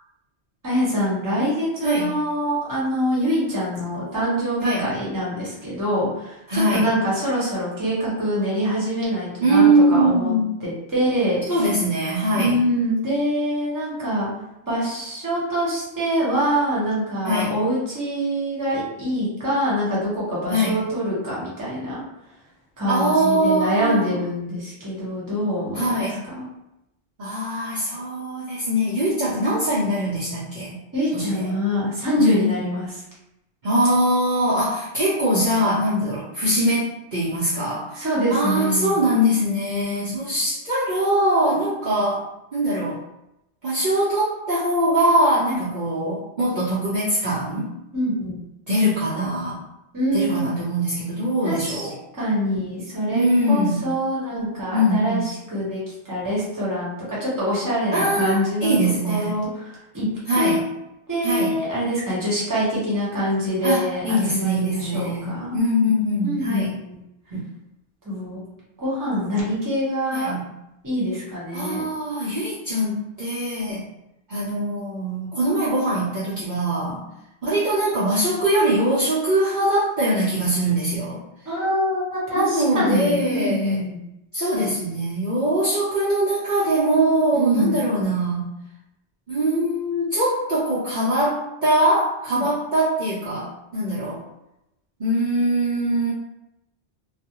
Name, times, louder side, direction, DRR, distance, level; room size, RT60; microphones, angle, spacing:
voice 1, 0.6-10.3 10.6-11.7 12.3-14.3 14.6-22.0 22.8-26.1 26.4-26.5 30.9-32.9 37.9-38.9 45.4-45.6 47.9-48.4 49.9-50.5 51.4-51.9 52.2-58.7 59.0-60.1 60.3-60.6 61.1-65.6 66.2-66.9 68.0-68.4 68.8-70.3 70.8-71.8 81.5-84.0 87.3-87.8 92.3-92.5, equal, 20° right, -7 dB, 0.9 m, -25 dB
voice 2, 1.8-2.2 4.6-4.9 6.5-6.9 9.4-10.6 11.5-12.6 17.2-17.5 20.5-20.8 22.9-24.1 25.7-26.2 27.2-30.8 31.1-31.5 32.2-32.7 33.6-42.2 42.5-43.0 43.6-47.7 48.7-49.6 50.1-51.9 53.1-53.8 54.7-55.2 57.9-59.4 60.3-60.6 61.2-61.6 63.6-66.7 67.3-67.4 70.1-70.5 71.5-73.9 74.3-77.0 77.4-81.2 82.3-83.8 84.3-88.5 89.3-94.2 95.0-96.1, right 1 dB, 50° right, -9 dB, 0.7 m, -22 dB
2.4 x 2.2 x 2.8 m, 0.89 s
omnidirectional pair, 1.1 m